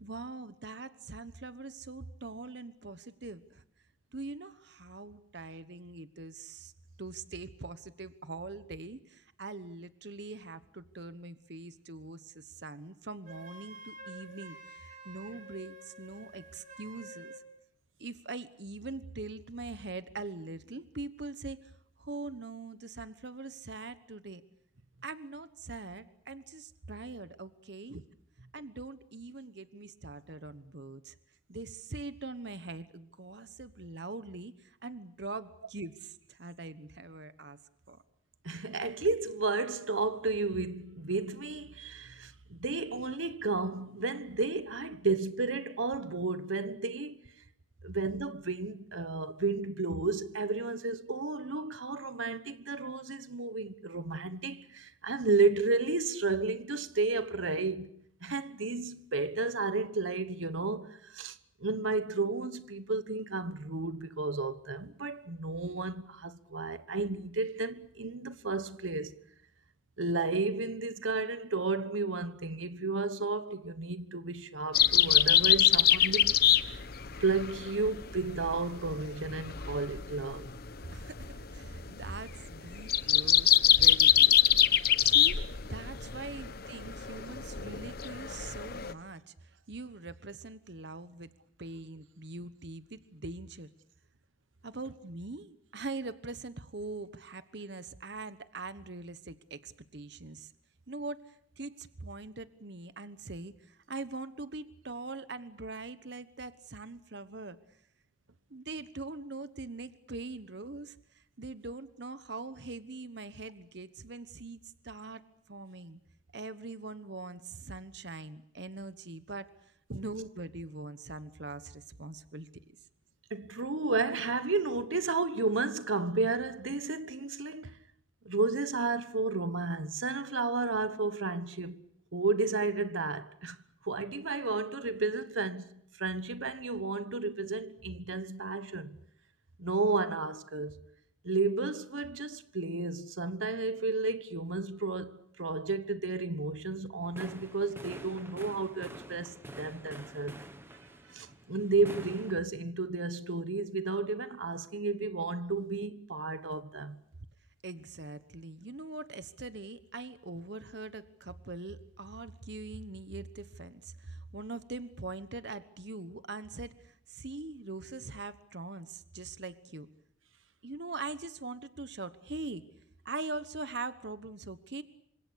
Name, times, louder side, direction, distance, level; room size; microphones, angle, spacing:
voice 1, 0.0-3.6 4.1-6.7 7.0-17.3 18.0-21.7 22.0-24.4 25.0-28.0 28.5-31.1 31.5-37.6 37.9-38.0 80.9-85.4 85.6-89.3 89.7-91.3 91.6-93.7 94.6-100.5 100.9-107.6 108.5-115.2 115.5-116.0 116.3-119.5 119.9-122.8 157.6-169.9 170.6-172.6 173.0-174.8, right 3 dB, 60° right, 1.2 m, -42 dB
Wind instrument woodwind instrument, 13.2-17.4, right 2 dB, 45° right, 5.7 m, -49 dB
voice 2, 38.4-47.2 47.8-57.9 58.2-69.2 70.0-76.3 76.6-76.8 77.2-80.5 119.9-120.0 123.3-127.8 128.2-131.8 132.1-133.6 133.8-135.7 136.0-139.0 139.6-140.8 141.2-150.4 151.1-157.0, right 3 dB, 90° right, 1.3 m, -32 dB
sound 1, 74.7-88.9, left 10 dB, 50° left, 1.0 m, -25 dB
sound 2, 147.0-152.3, right 1 dB, 10° right, 1.3 m, -48 dB
28.0 x 26.0 x 6.4 m
head